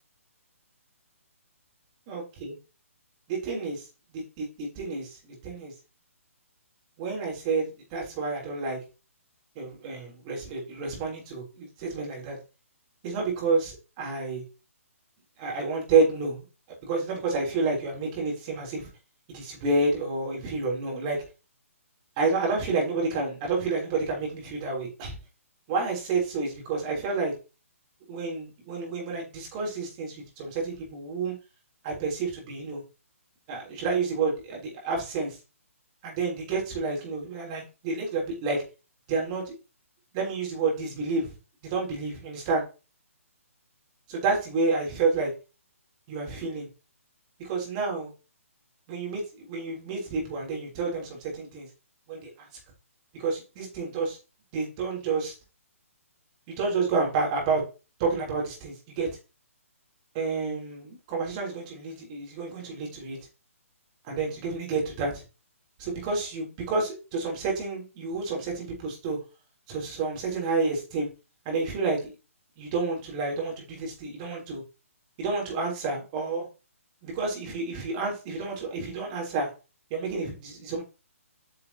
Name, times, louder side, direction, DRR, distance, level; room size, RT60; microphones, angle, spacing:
voice 1, 2.1-2.6 3.3-3.9 4.1-5.7 7.0-8.8 9.5-12.4 13.0-14.4 15.4-16.4 16.8-18.9 19.3-21.2 22.2-25.1 25.7-27.3 28.1-31.3 31.8-32.8 33.5-35.4 36.0-38.6 39.1-39.6 40.1-41.4 41.6-42.6 44.1-45.3 46.1-46.7 47.4-48.1 48.9-51.7 52.1-52.5 53.1-54.2 54.5-55.3 56.5-57.6 58.0-59.1 60.1-63.2 64.0-65.2 65.8-69.2 69.7-71.1 71.4-72.1 72.6-74.6 75.2-76.5 77.0-79.5 79.9-80.8, right 3 dB, 30° right, -1 dB, 3.3 m, -29 dB
8.6 x 5.6 x 2.9 m, 0.31 s
figure-of-eight pair, 135°, 8 cm